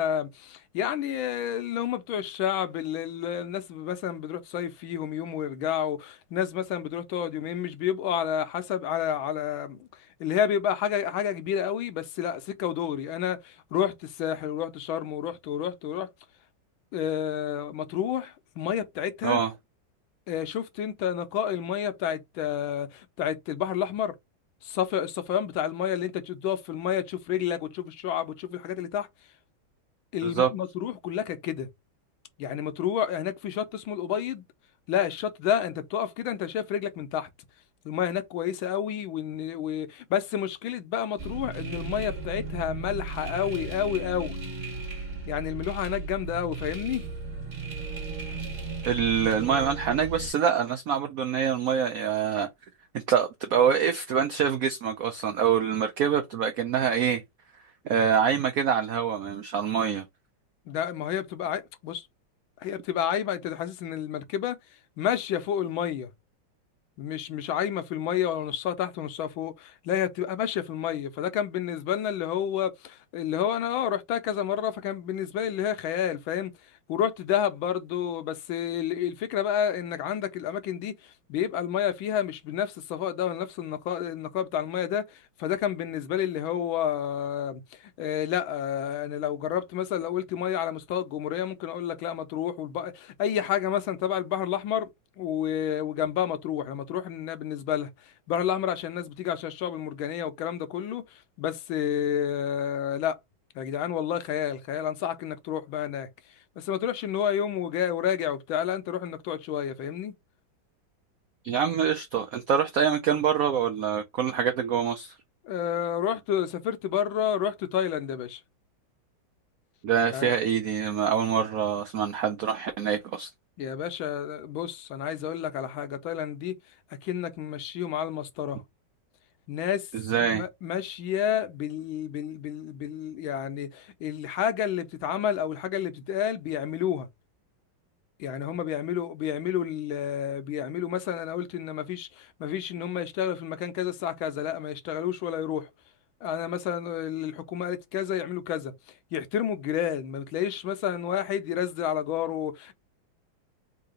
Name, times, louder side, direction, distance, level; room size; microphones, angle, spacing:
voice 1, 0.0-16.1 16.9-19.4 20.3-24.1 24.6-29.1 30.1-31.7 32.4-34.4 34.9-37.3 37.8-44.4 45.3-47.0 60.7-62.1 62.6-64.6 65.0-66.1 67.0-76.5 76.9-94.9 95.2-103.2 103.5-106.1 106.6-110.1 115.4-118.4 120.1-120.3 123.6-126.5 127.0-128.6 129.5-129.9 130.2-137.1 138.2-145.7 146.2-148.7 149.1-152.7, left 9 dB, 80° left, 1.5 m, -30 dB
sound 1, 41.2-50.3, right 3 dB, 35° right, 1.6 m, -36 dB
voice 2, 48.8-52.5 53.1-57.2 57.8-60.0 111.4-115.1 119.8-123.3 129.9-130.4, right 7 dB, 80° right, 0.7 m, -25 dB
3.8 x 2.8 x 4.8 m
omnidirectional pair, 2.2 m